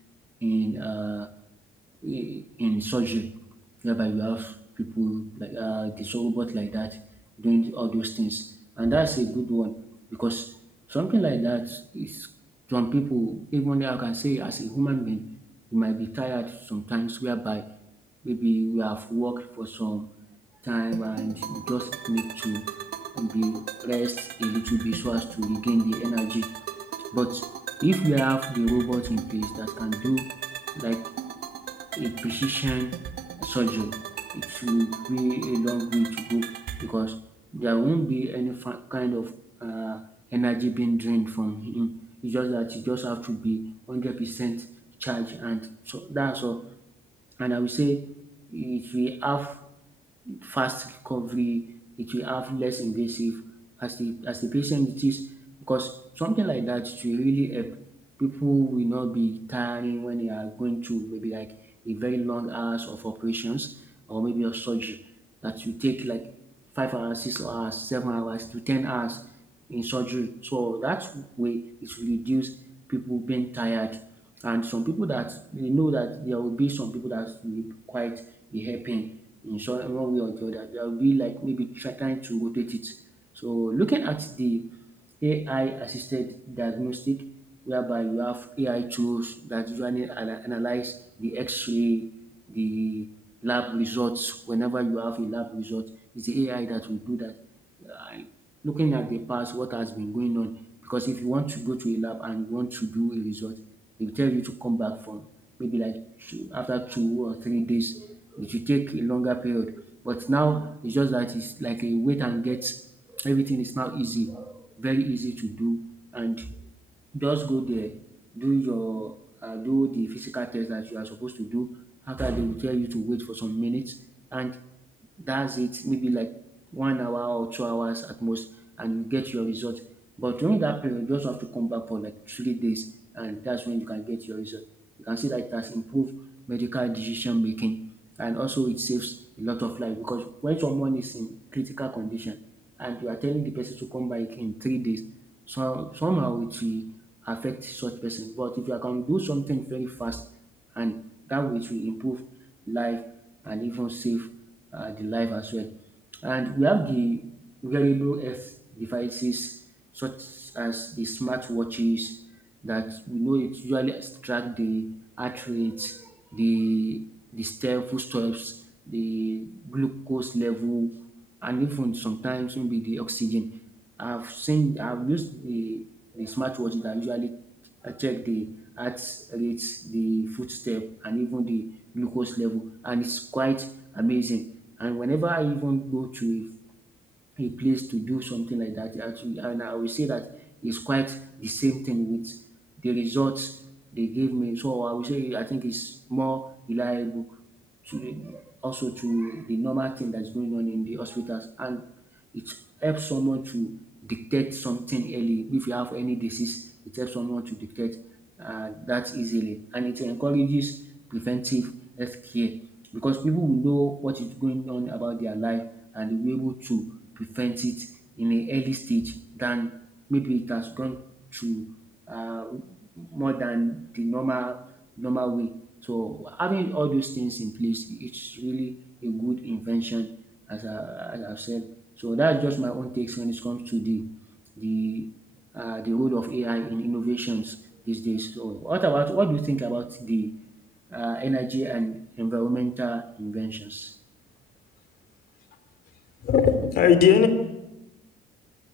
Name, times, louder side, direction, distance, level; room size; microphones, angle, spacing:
voice 1, 0.4-1.3 2.0-3.4 3.8-7.0 7.4-9.8 10.1-10.6 10.9-12.3 12.7-15.4 15.7-17.7 18.2-20.1 20.6-22.7 23.1-26.6 27.1-27.5 27.8-30.3 30.7-31.1 32.0-33.0 33.4-34.0 34.3-37.3 37.5-44.7 45.0-46.7 47.4-48.2 48.5-49.6 50.3-53.5 53.8-55.3 55.7-57.8 58.2-61.5 61.8-65.0 65.4-66.3 66.8-69.3 69.7-72.6 72.9-74.1 74.4-78.3 78.5-79.1 79.4-83.0 83.3-84.8 85.2-87.3 87.7-92.1 92.5-93.1 93.4-97.4 97.8-98.3 98.6-103.6 104.0-105.3 105.6-116.5 117.1-118.0 118.3-121.7 122.1-124.0 124.3-124.6 125.2-126.4 126.7-129.8 130.2-134.7 135.0-136.1 136.5-137.9 138.2-142.4 142.8-145.1 145.5-150.3 150.7-152.3 152.7-153.1 153.4-154.3 154.7-155.7 156.1-157.3 157.6-159.6 159.9-162.2 162.6-171.0 171.4-173.6 174.0-175.9 176.1-177.4 177.8-184.5 184.8-186.6 187.4-190.3 190.6-192.4 192.8-193.6 193.9-197.3 197.8-201.9 202.3-203.7 204.0-208.0 208.4-210.8 211.1-212.6 212.9-219.8 220.1-221.1 221.3-221.7 222.1-224.7 225.0-225.6 225.8-228.7 229.0-230.2 230.5-231.7 232.0-234.2 234.6-235.2 235.5-240.4 240.9-244.0, right 2 dB, 10° right, 1.0 m, -28 dB
sound 1, 20.9-36.9, right 10 dB, 75° right, 1.9 m, -37 dB
voice 2, 246.2-247.3, left 7 dB, 60° left, 3.2 m, -17 dB
24.0 x 14.0 x 9.3 m
cardioid pair, 110°, 17 cm